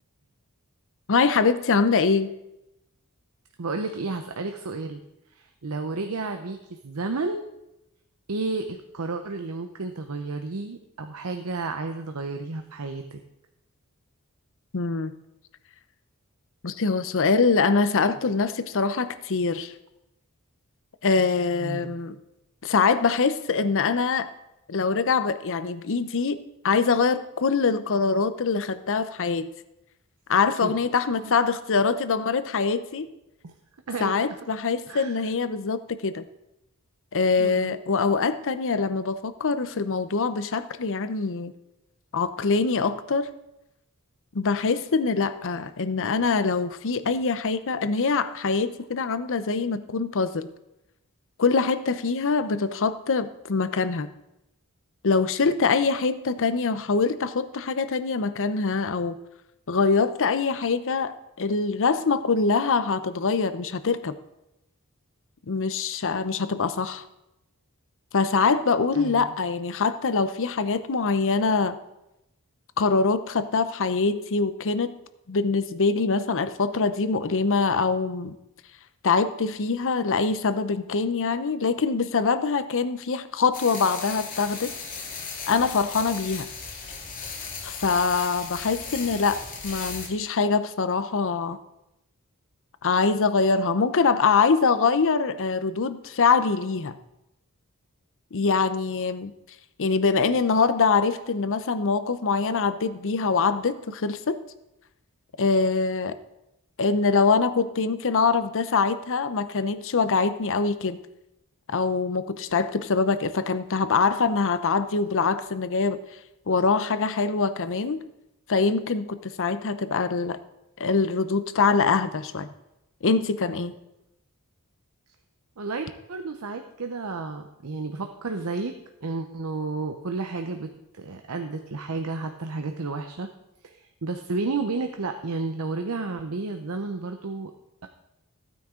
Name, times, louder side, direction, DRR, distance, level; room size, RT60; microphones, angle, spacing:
voice 1, 1.1-2.3 14.7-15.1 16.6-19.7 21.0-22.2 22.6-24.3 24.7-26.4 26.6-29.5 30.3-33.1 34.0-36.2 37.1-41.5 42.1-43.3 44.3-50.5 51.4-54.1 55.0-59.2 59.7-64.2 65.5-67.0 68.1-71.8 72.8-75.0 75.3-78.3 79.0-84.7 85.5-86.5 87.6-91.6 92.8-97.0 98.3-99.3 99.8-104.4 105.4-106.2 106.8-111.0 111.7-116.0 116.5-118.0 118.5-120.4 120.8-122.5 123.0-123.7, left 4 dB, 60° left, 12 dB, 0.7 m, -24 dB
voice 2, 3.6-5.0 5.3-7.4 8.3-13.2 21.6-22.0 30.6-30.7 31.2-31.3 33.4-33.5 33.9-34.4 34.9-35.2 37.4-37.8 68.9-69.3 125.6-128.7 129.0-133.3 133.6-137.5, right 3 dB, 75° right, 6 dB, 0.7 m, -32 dB
sound 1, 83.5-90.1, left 5 dB, 40° left, 2.0 m, -36 dB
15.0 x 9.4 x 3.8 m, 0.90 s
head